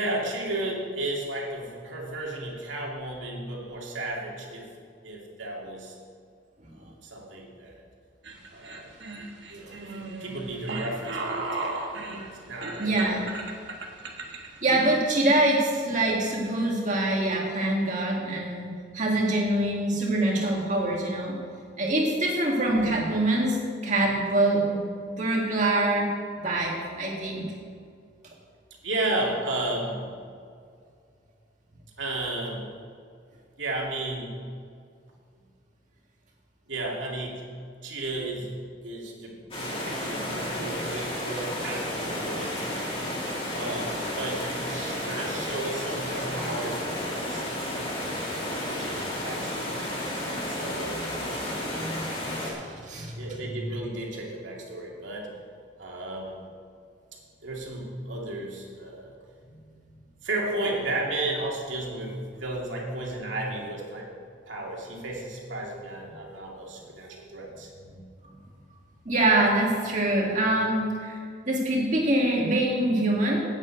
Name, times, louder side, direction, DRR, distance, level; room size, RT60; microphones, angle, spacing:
voice 1, 0.0-4.7 5.0-5.9 6.7-7.8 8.5-8.9 9.5-13.0 28.8-30.1 32.0-32.6 33.6-34.3 36.7-37.4 37.8-38.6 38.8-42.7 43.5-48.0 48.5-49.9 50.4-51.0 51.6-51.7 53.1-55.3 55.8-56.3 57.4-59.2 60.2-64.1 64.5-67.7, right 2 dB, 80° right, -2 dB, 2.4 m, -34 dB
sound 1, 8.2-15.0, right 2 dB, 65° right, 1.4 m, -35 dB
voice 2, 12.8-13.3 14.6-21.4 21.8-26.0 26.4-27.5 51.7-53.1 67.9-68.0 69.1-71.2 71.5-73.4, right 1 dB, 40° right, -2 dB, 2.1 m, -25 dB
sound 2, 39.5-52.5, left 1 dB, 30° left, 2.3 m, -32 dB
8.7 x 7.3 x 8.3 m, 2.2 s
head